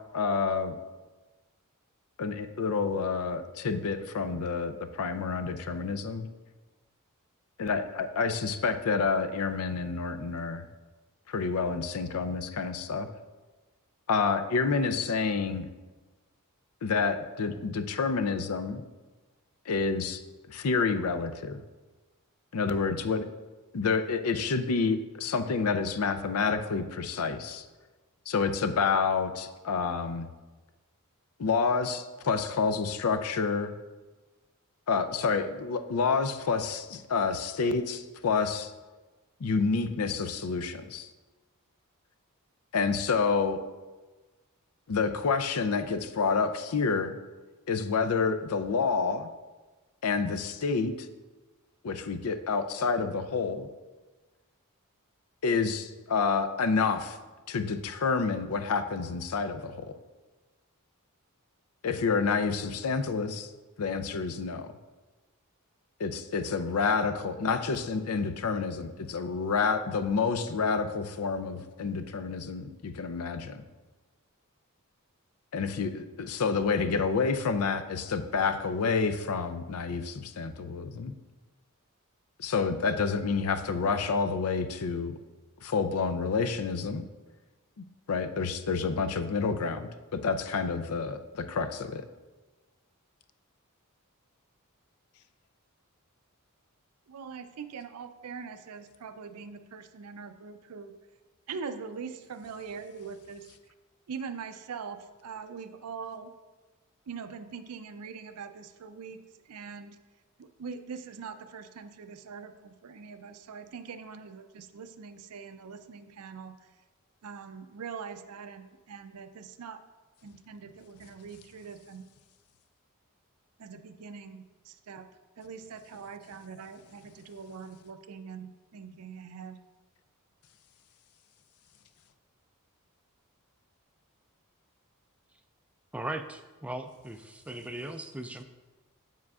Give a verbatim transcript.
uh, a little uh, tidbit from the, the primer on determinism. And I, I suspect that uh, Ehrman and Norton are pretty well in sync on this kind of stuff. Uh, Ehrman is saying that de determinism is theory relative. In other words, what the, it should be something that is mathematically precise. So it's about um, laws plus causal structure, uh, sorry, laws plus uh, states plus uniqueness of solutions. And so the question that gets brought up here is whether the law and the state, which we get outside of the whole, is uh, enough to determine what happens inside of the whole. If you're a naive substantialist, the answer is no. It's, it's a radical, not just in, indeterminism, it's a ra the most radical form of indeterminism you can imagine. And if you, so the way to get away from that is to back away from naive substantialism. So that doesn't mean you have to rush all the way to full-blown relationism, right? There's, there's a bunch of middle ground, but that's kind of the, the crux of it. Well, I think in all fairness, as probably being the person in our group who has the least familiarity with this, even myself, uh, we've all, you know, been thinking and reading about this for weeks, and we, this is not the first time through this article for any of us. So I think anyone who's just listening, say in the listening panel, um, realize that, and, and that this is not intended that we're going to read through this and as a beginning step. At least that's how I found it. I, I had to do a lot of looking and thinking ahead. All right. Well, if anybody else, please jump.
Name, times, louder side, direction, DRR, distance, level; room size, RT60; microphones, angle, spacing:
voice 1, 0.1-0.8 2.2-6.3 7.6-10.7 11.3-13.1 14.1-15.7 16.8-18.8 19.7-21.6 22.5-23.3 23.7-27.7 28.3-30.3 31.4-33.7 34.9-38.7 39.4-41.1 42.7-43.6 44.9-47.2 47.7-49.3 50.0-51.1 51.8-53.7 55.4-57.2 57.5-59.9 61.8-63.5 63.8-64.7 66.0-73.6 75.5-81.1 82.4-85.1 85.6-87.1 87.8-92.0, left 5 dB, 70° left, 10 dB, 0.5 m, -29 dB
voice 2, 97.1-100.9 101.5-103.6 104.1-106.3 107.1-110.0 110.4-116.7 117.2-119.8 120.2-122.0 123.6-125.1 125.4-129.6, right 5 dB, 80° right, 10 dB, 0.5 m, -43 dB
voice 3, 135.9-138.4, right 1 dB, 5° right, 7 dB, 0.3 m, -38 dB
7.5 x 7.3 x 2.4 m, 1.2 s
head